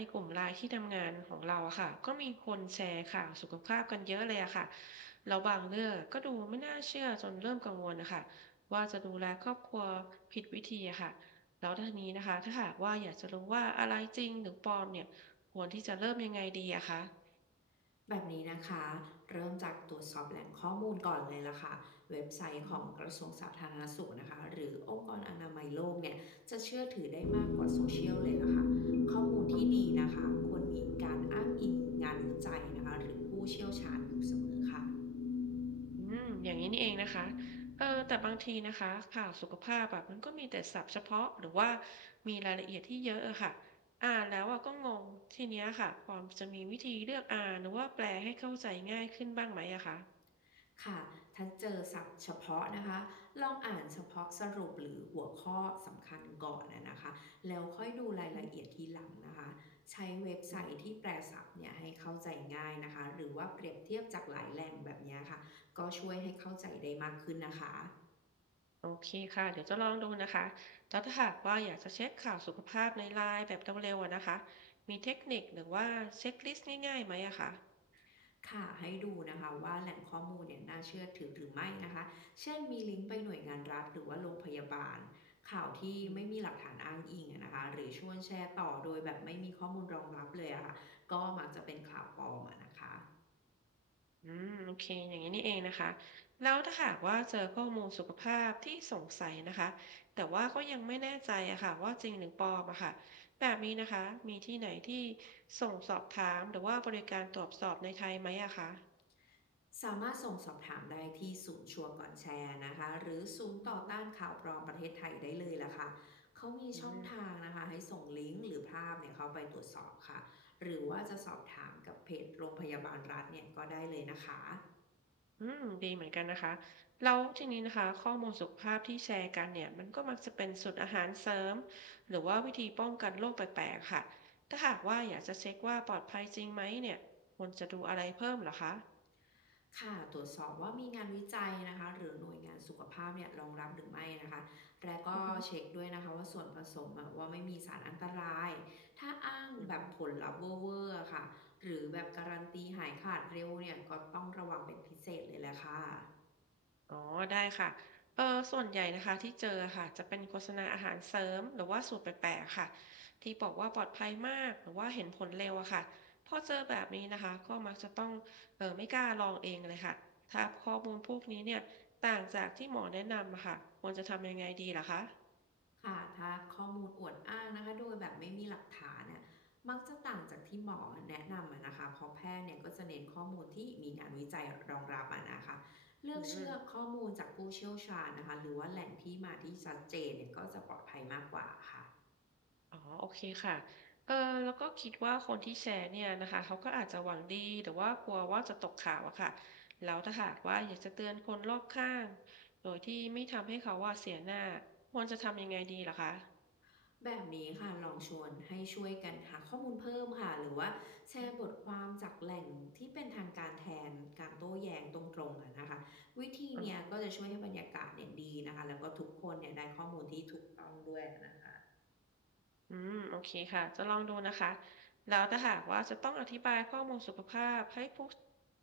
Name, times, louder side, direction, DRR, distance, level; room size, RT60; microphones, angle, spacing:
voice 1, 0.0-10.1 10.3-17.1 22.6-22.9 29.5-29.8 36.0-43.6 44.0-50.0 58.3-58.5 60.5-60.7 68.8-77.6 82.9-83.2 86.0-86.3 94.2-108.8 116.7-117.1 125.4-137.0 137.4-138.8 145.3-145.4 149.6-149.9 156.9-170.0 170.3-175.1 186.2-186.6 192.7-204.6 204.9-206.3 211.2-211.5 216.6-216.9 222.7-228.1, right 6 dB, 45° right, 13 dB, 0.3 m, -40 dB
voice 2, 18.1-34.9 50.5-67.9 78.1-93.0 109.2-109.4 109.7-124.6 139.3-156.1 175.8-191.9 206.6-220.2 220.6-221.6, left 2 dB, 55° left, 4 dB, 1.3 m, -45 dB
sound 1, 27.2-38.4, left 4 dB, 75° left, 0.4 m, -37 dB
13.0 x 8.2 x 2.4 m, 1.0 s
head